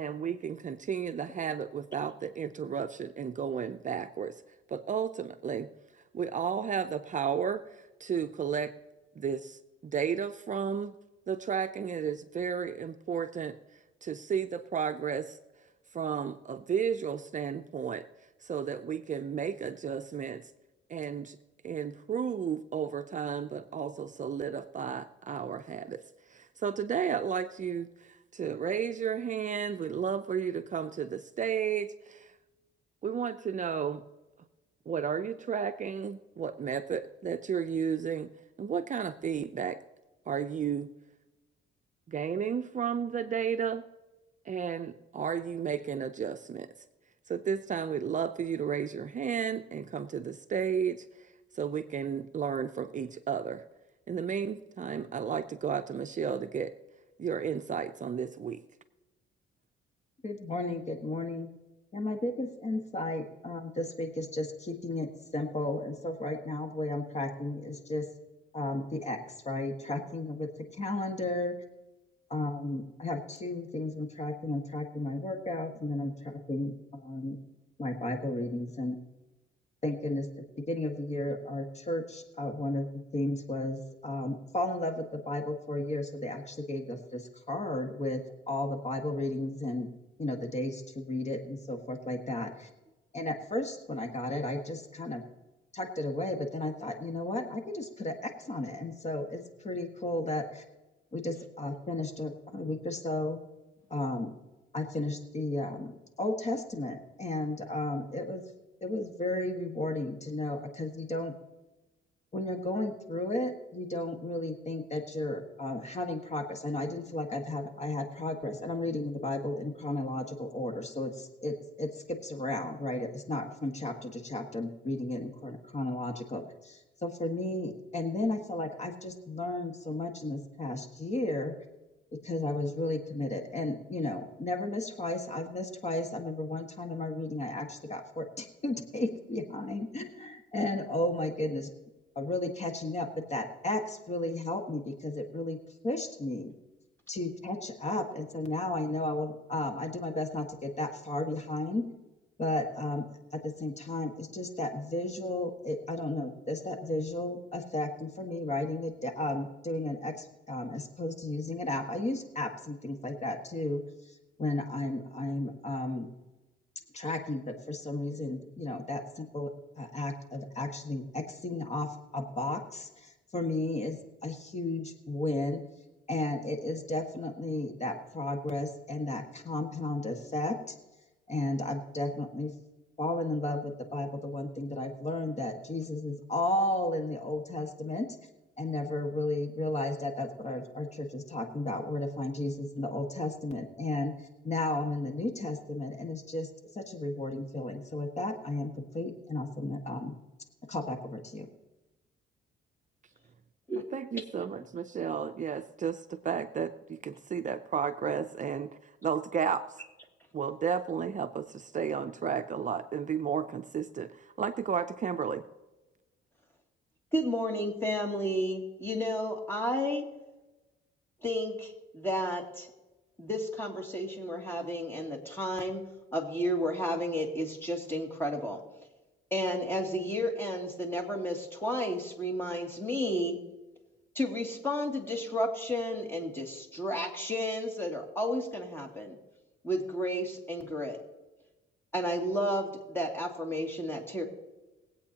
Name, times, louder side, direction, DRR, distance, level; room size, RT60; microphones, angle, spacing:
voice 1, 0.0-4.4 4.7-5.7 6.1-8.7 9.2-10.9 11.3-13.6 14.0-15.4 15.9-18.0 18.4-20.5 20.9-21.4 21.6-26.0 26.3-32.3 33.0-34.0 34.9-38.3 38.6-39.8 40.3-40.9 42.1-43.9 44.5-46.7 47.3-53.6 54.1-56.8 57.2-58.6 203.8-209.7 210.3-215.4, right 7 dB, 40° right, 9 dB, 0.6 m, -33 dB
voice 2, 60.2-61.5 61.9-68.1 68.5-71.6 72.3-77.4 77.8-79.0 79.8-89.9 90.2-92.7 93.1-95.2 95.7-100.6 101.1-103.4 103.9-104.3 104.7-105.9 106.2-108.4 108.8-111.3 112.3-131.6 132.1-141.7 142.1-145.6 145.8-146.5 147.1-151.9 152.4-166.1 166.9-169.5 169.8-175.6 176.1-180.7 181.3-182.5 183.0-188.1 188.6-200.2 200.7-201.5, left 2 dB, 35° left, 5 dB, 1.6 m, -34 dB
voice 3, 217.1-220.0 221.2-222.7 223.2-225.8 226.1-228.6 229.3-233.4 234.1-239.2 239.6-241.0 241.9-244.3, equal, 10° left, 2 dB, 2.5 m, -32 dB
22.0 x 8.4 x 2.9 m, 1.1 s
cardioid pair, 90°, 20 cm